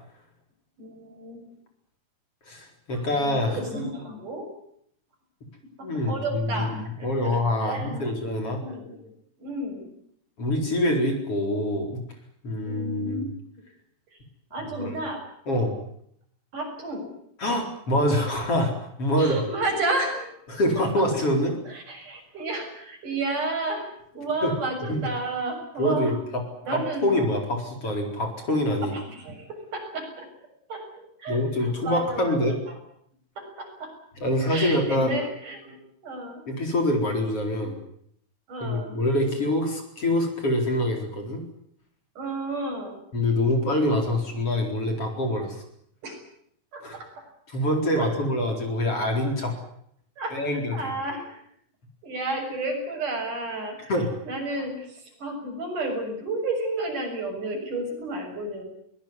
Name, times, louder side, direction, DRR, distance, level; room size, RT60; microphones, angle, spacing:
voice 1, 0.8-1.5 2.9-4.5 5.8-8.1 8.5-9.1 9.4-9.9 12.6-13.6 14.1-14.2 14.5-15.2 16.5-17.1 19.2-20.3 21.7-23.9 24.2-26.2 26.6-27.1 27.8-27.9 28.8-30.3 30.7-32.8 33.4-33.9 34.5-36.4 38.5-39.0 42.2-43.0 46.0-46.2 46.7-47.2 48.0-48.1 50.2-51.4 52.0-58.6, right 2 dB, 55° right, 3 dB, 8.5 m, -32 dB
voice 2, 2.5-3.6 5.8-6.7 7.0-8.6 10.4-12.0 12.4-13.2 14.8-14.9 15.5-15.7 17.4-19.4 20.5-21.6 24.4-24.5 24.9-25.0 25.8-26.4 26.7-28.9 31.3-32.6 34.2-35.2 36.5-37.8 38.6-41.4 43.1-45.6 46.8-47.0 47.5-49.6 50.3-50.8 53.9-54.1, left 1 dB, 40° left, 4 dB, 5.1 m, -25 dB
23.0 x 20.5 x 9.7 m, 0.69 s
omnidirectional pair, 4.2 m